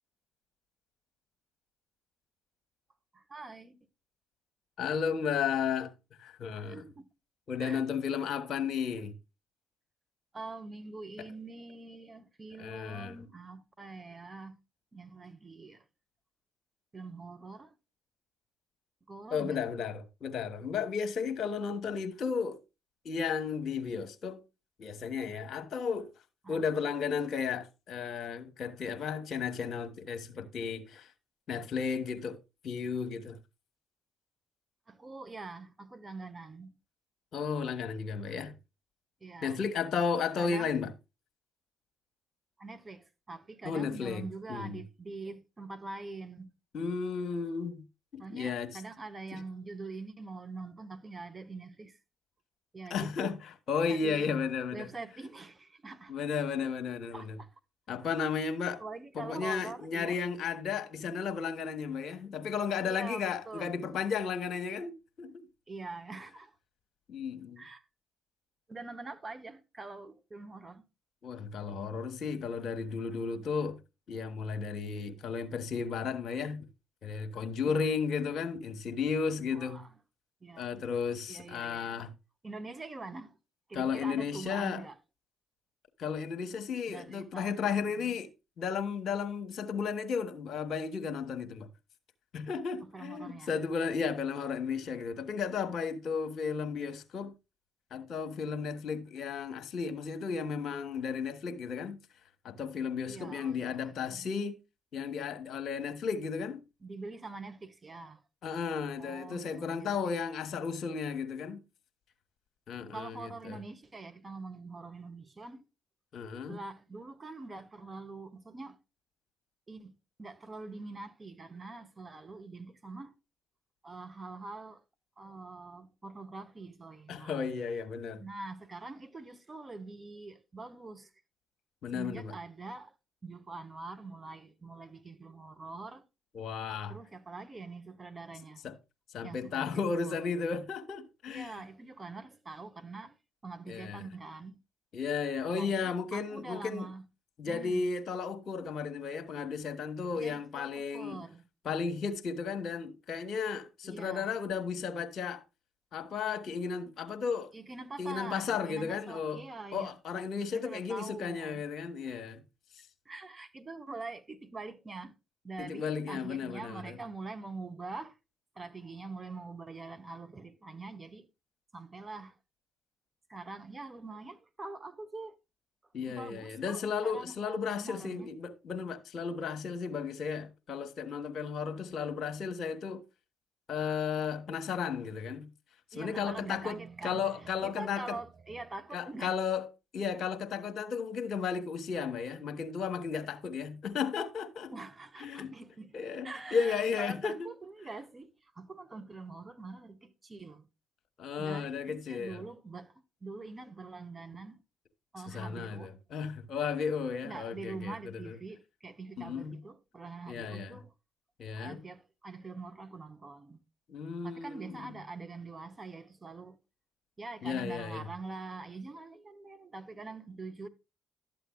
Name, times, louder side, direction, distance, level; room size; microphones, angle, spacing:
voice 1, 3.1-3.8 6.5-7.1 7.6-7.8 10.3-14.6 14.9-15.8 16.9-17.7 19.1-19.6 26.4-26.6 34.9-36.7 39.2-39.6 40.4-40.7 42.6-46.5 48.2-52.0 52.7-53.3 53.9-54.3 54.7-56.1 57.1-57.5 58.8-60.2 62.8-63.7 65.7-66.5 67.6-67.8 68.7-70.8 77.6-77.8 79.5-79.9 80.4-80.7 81.3-82.0 82.4-83.4 83.7-84.9 86.9-88.2 92.9-93.5 103.1-104.3 106.8-108.2 109.0-110.2 112.9-115.6 116.5-118.8 119.7-123.1 123.8-124.8 125.2-127.4 128.2-131.1 131.9-132.9 133.2-136.0 136.9-138.6 139.2-140.3 141.3-143.2 143.4-144.6 145.5-147.0 147.5-147.9 150.1-151.4 153.8-154.4 157.5-160.0 160.5-161.6 163.0-165.1 165.4-168.1 168.5-171.3 171.7-172.4 173.3-175.3 176.1-178.3 185.9-189.4 194.7-196.0 196.2-200.7 201.4-204.6 205.1-206.0 207.2-210.9 211.6-213.6 214.2-216.6 217.2-220.7, right 3 dB, 30° right, 1.4 m, -44 dB
voice 2, 4.8-5.9 6.2-6.8 7.5-9.1 12.6-13.1 19.3-22.6 23.0-24.4 24.8-26.1 26.5-31.1 31.5-32.4 32.6-33.4 37.3-38.5 39.4-40.9 43.6-44.2 44.5-44.8 46.7-47.8 48.1-48.7 49.3-49.4 52.9-53.4 53.7-54.9 56.1-57.4 57.9-58.8 59.1-65.5 67.1-67.6 71.2-73.8 74.1-76.7 77.0-79.9 80.6-82.1 83.7-84.8 86.0-88.3 88.6-91.7 92.3-97.3 97.9-102.0 102.4-104.6 104.9-106.6 108.4-111.6 112.7-113.6 116.1-116.6 127.1-128.2 131.8-132.3 136.3-136.9 138.6-138.7 139.1-141.5 143.7-144.0 144.9-146.9 147.4-151.2 151.6-155.4 155.9-157.5 158.0-159.4 159.7-162.4 165.6-167.0 175.9-183.0 183.7-185.5 186.0-186.7 187.0-188.2 188.9-189.7 189.9-194.7 195.2-195.5 195.9-197.5 201.2-202.4 205.3-208.4 209.2-209.6 210.3-210.8 211.4-211.8 213.9-214.9 217.4-218.0, left 6 dB, 65° left, 1.2 m, -34 dB
12.0 x 7.8 x 2.3 m
supercardioid pair, 60°, 0 cm